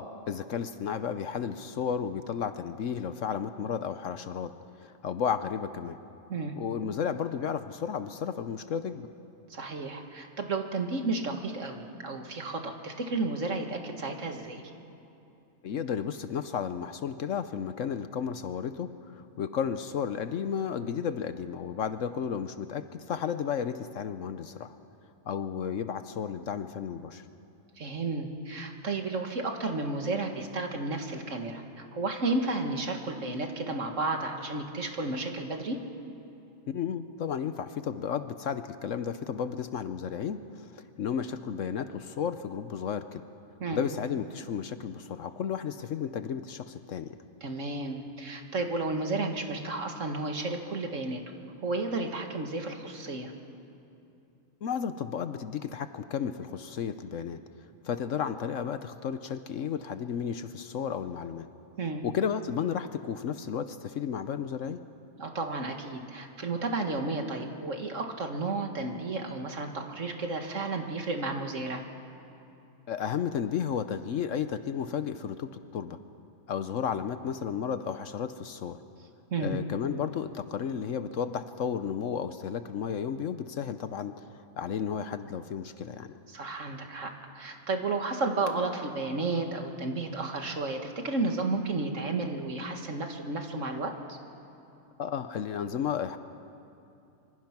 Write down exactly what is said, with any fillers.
الذكاء الاصطناعي بقى بيحلل الصور وبيطلع تنبيه لو في علامات مرض أو حشرات أو بقع غريبة كمان. إمم. والمزارع برضه بيعرف بسرعة بيتصرف قبل المشكلة تكبر. صحيح. طب لو التنبيه مش دقيق أوي أو في خطأ، تفتكر المزارع يتأكد ساعتها إزاي؟ يقدر يبص بنفسه على المحصول كده في المكان اللي الكاميرا صورته، ويقارن الصور القديمة الجديدة بالقديمة، وبعد ده كله لو مش متأكد في حالات دي بقى يا ريت يستعين بمهندس زراعة أو يبعت صور للدعم الفني مباشر. فهمت. طيب لو في أكتر من مزارع بيستخدم نفس الكاميرا، هو إحنا ينفع نشاركوا البيانات كده مع بعض علشان يكتشفوا المشاكل بدري؟ إمم، إمم، طبعًا ينفع في تطبيقات بتساعدك للكلام ده، في تطبيقات بتسمح للمزارعين إن هم يشاركوا البيانات والصور في جروب صغير كده، وده إمم. بيساعدهم يكتشفوا المشاكل بسرعة، وكل واحد يستفيد من تجربة الشخص التاني يعني. تمام. طيب ولو المزارع مش مرتاح أصلًا إن هو يشارك كل بياناته، هو يقدر يتحكم إزاي في الخصوصية؟ معظم التطبيقات بتديكي تحكم كامل في خصوصية البيانات، فتقدري عن طريقها بقى تختاري تشاركي إيه وتحددي مين يشوف الصور أو المعلومات، إمم. وكده بقى تضمني راحتك وفي نفس الوقت تستفيدي مع باقي المزارعين. آه طبعًا أكيد. في المتابعة اليومية طيب، هو إيه أكتر نوع تنبيه أو مثلًا تقرير كده فعلًا بيفرق مع المزارع؟ أهم تنبيه هو تغيير أي تغيير مفاجئ في رطوبة التربة أو ظهور علامات مثلا مرض أو حشرات في الصور. آه إمم. كمان برضو التقارير اللي هي بتوضح تطور نمو أو استهلاك المياه يوم بيوم بتسهل طبعا عليه إن هو يحدد لو في مشكلة يعني. صح عندك حق. طيب ولو حصل بقى غلط في البيانات أو التنبيه اتأخر شوية، تفتكر النظام ممكن يتعامل ويحسن نفسه بنفسه مع الوقت؟ اه اه الأنظمة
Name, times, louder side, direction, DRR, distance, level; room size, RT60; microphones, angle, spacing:
voice 1, 0.0-4.5 4.8-6.0 6.5-9.1 15.6-24.8 25.3-27.2 36.7-43.3 43.7-47.2 54.6-61.5 62.0-64.8 72.9-76.0 76.5-78.8 79.4-84.2 84.6-86.1 95.0-96.2, left 7 dB, 65° left, 11 dB, 1.0 m, -33 dB
voice 2, 9.5-14.6 27.8-35.8 43.6-43.8 47.4-51.2 51.6-53.3 61.8-62.0 65.2-71.8 79.3-79.6 86.3-94.2, right 3 dB, 55° right, 4 dB, 2.1 m, -32 dB
25.5 x 25.0 x 6.0 m, 2.7 s
omnidirectional pair, 1.6 m